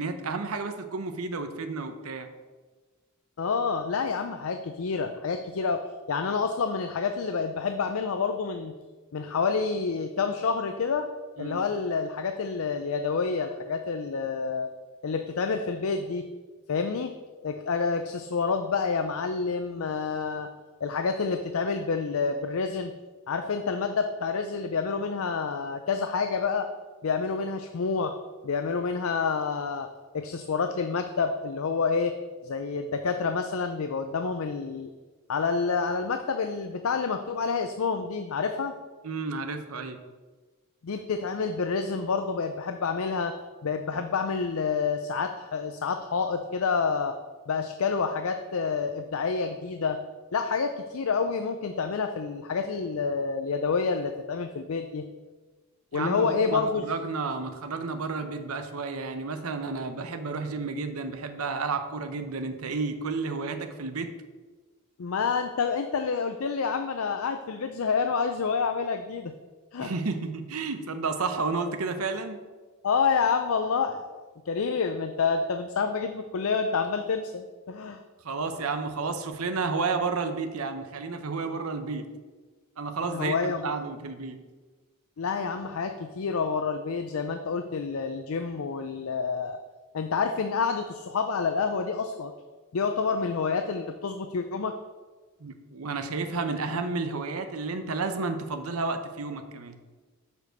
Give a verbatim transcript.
هي اهم حاجه بس تكون مفيده وتفيدنا وبتاع. اه لا يا عم، حاجات كتيرة حاجات كتيرة أوي. يعني انا اصلا من الحاجات اللي بقيت بحب اعملها برضو من من حوالي كام شهر كده، اللي هو امم. ال- الحاجات ال- اليدوية، الحاجات ال- اللي بتتعمل في البيت دي، فاهمني؟ إك- اكسسوارات بقى يا معلم، آه، الحاجات اللي بتتعمل بال- بالريزن. عارف انت المادة بتاع الريزن اللي بيعملوا منها كذا حاجة بقى، بيعملوا منها شموع، بيعملوا منها اكسسوارات للمكتب، اللي هو ايه، زي الدكاترة مثلا بيبقى قدامهم ال... على ال... على المكتب البتاع اللي مكتوب عليها اسمهم دي، عارفها؟ امم عارفها ايوه. دي بتتعمل بالريزن برضه، بقيت بحب اعملها. بقيت بحب اعمل آه، ساعات ساعات حائط كده باشكال وحاجات آه، ابداعيه جديده. لا حاجات كتيره قوي ممكن تعملها في الحاجات ال- اليدويه اللي تتعمل في البيت دي، يا واللي عم هو ايه ما برضه. تخرجنا ما تخرجنا بره البيت بقى شويه. يعني مثلا انا بحب اروح جيم جدا، بحب العب كوره جدا. انت ايه كل هواياتك في البيت؟ ما انت انت اللي قلت لي يا عم انا قاعد في البيت زهقان وعايز هوايه اعملها جديده. تصدق صح وانا قلت كده فعلا. اه يا عم والله. كريم، انت انت من ساعه ما جيت من الكليه وانت عمال تنسى. خلاص يا عم خلاص، شوف لنا هوايه بره البيت يا عم، خلينا في هوايه بره البيت. انا خلاص زهقت من هوايه. القعده في البيت. لا يا عم، حاجات كتيره ورا البيت زي ما انت قلت، ال- الجيم وال انت عارف ان قعده الصحاب على القهوه دي اصلا دي يعتبر من الهوايات اللي بتظبط يومك. وانا شايفها من اهم الهوايات اللي انت لازم تفضلها وقت في يومك كمان.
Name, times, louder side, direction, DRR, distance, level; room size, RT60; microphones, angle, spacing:
voice 1, 0.0-2.3 11.4-11.6 39.0-40.0 55.9-64.1 69.8-72.4 78.2-82.1 82.8-84.4 95.4-99.8, right 4 dB, 85° right, 7 dB, 0.8 m, -31 dB
voice 2, 3.4-8.7 9.1-11.1 11.4-14.7 15.0-16.3 16.7-17.1 17.4-20.5 20.8-22.9 23.3-26.7 27.0-28.1 28.4-29.9 30.1-32.1 32.4-34.9 35.3-38.7 40.8-43.3 43.6-47.1 47.5-50.0 50.3-55.1 55.9-56.8 65.0-69.3 69.7-69.9 72.8-78.0 83.1-83.7 85.2-89.6 89.9-92.3 92.7-94.7, left 5 dB, 70° left, 7 dB, 0.5 m, -28 dB
6.8 x 5.3 x 6.3 m, 1.3 s
head